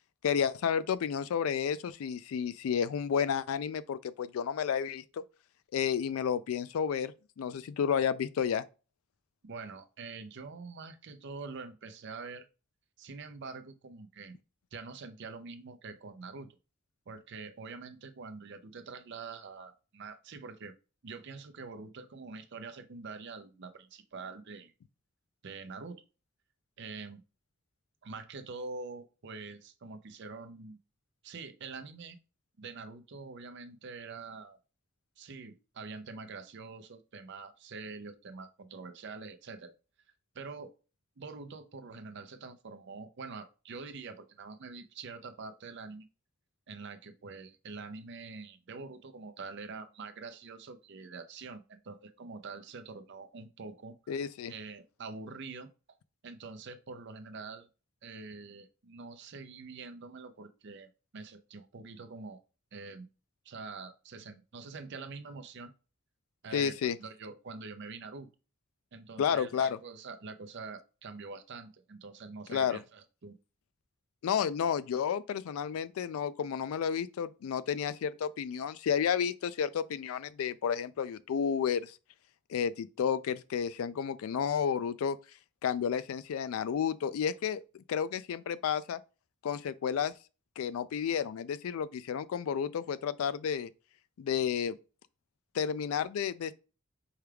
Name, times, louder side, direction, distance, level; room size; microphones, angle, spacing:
voice 1, 0.2-5.2 5.7-8.7 54.1-54.5 66.5-67.0 69.2-69.8 72.5-72.8 74.2-82.0 82.5-85.2 85.6-89.0 89.4-90.1 90.6-93.7 94.2-94.8 95.5-96.5, left 7 dB, 80° left, 0.3 m, -31 dB
voice 2, 9.4-12.5 13.0-14.4 14.7-16.5 17.1-20.7 21.0-24.7 25.4-26.0 26.8-27.2 28.0-30.8 31.2-32.2 32.6-34.6 35.2-39.7 40.3-40.7 41.2-46.1 46.7-54.2 54.5-55.7 56.2-57.7 58.0-62.4 62.7-63.1 63.4-65.7 66.4-68.3 68.9-73.3, right 4 dB, 55° right, 0.5 m, -45 dB
4.6 x 2.3 x 3.3 m
head